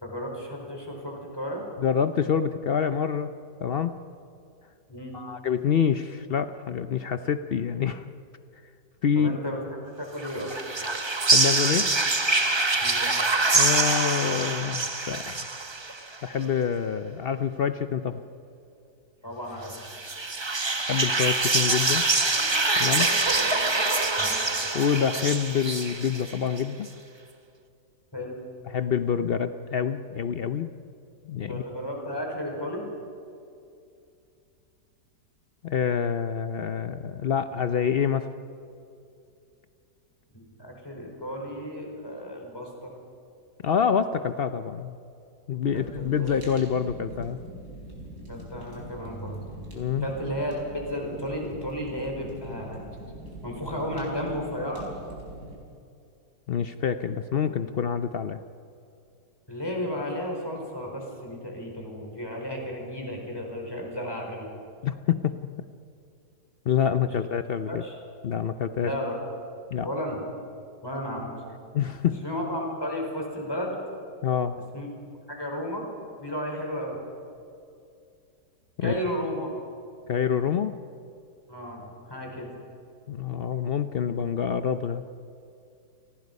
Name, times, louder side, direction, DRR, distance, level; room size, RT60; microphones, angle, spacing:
voice 1, 0.0-1.7 4.9-5.2 9.1-9.6 10.0-10.5 12.8-13.1 19.2-19.7 24.2-24.4 28.1-28.3 31.5-32.9 40.3-42.9 45.7-46.3 48.3-49.6 50.0-52.9 53.4-54.9 59.5-64.5 67.0-67.1 67.7-67.9 68.8-69.2 69.8-70.2 70.8-71.4 72.2-73.7 74.7-74.9 75.3-75.8 76.2-77.0 78.8-79.6 81.5-82.5, equal, 15° left, 0 dB, 4.5 m, -33 dB
voice 2, 1.8-3.3 3.6-3.9 5.1-8.1 9.0-9.4 11.3-11.9 13.5-15.5 16.2-18.2 20.9-22.1 22.8-23.1 24.7-26.9 28.7-30.7 31.2-31.6 35.6-38.3 43.6-45.0 45.5-47.4 49.7-50.1 56.5-58.4 64.8-65.4 66.7-67.8 68.2-68.9 69.7-69.9 71.7-72.2 74.2-74.6 78.8-78.9 80.1-80.8 83.1-85.0, left 7 dB, 80° left, 10 dB, 0.5 m, -26 dB
sound 1, 10.2-16.2 19.6-26.6, right 3 dB, 20° right, 0.7 m, -25 dB
Fire, 45.7-55.6, right 1 dB, 60° right, 5.3 m, -43 dB
29.0 x 19.0 x 5.4 m, 2.5 s
omnidirectional pair, 1.8 m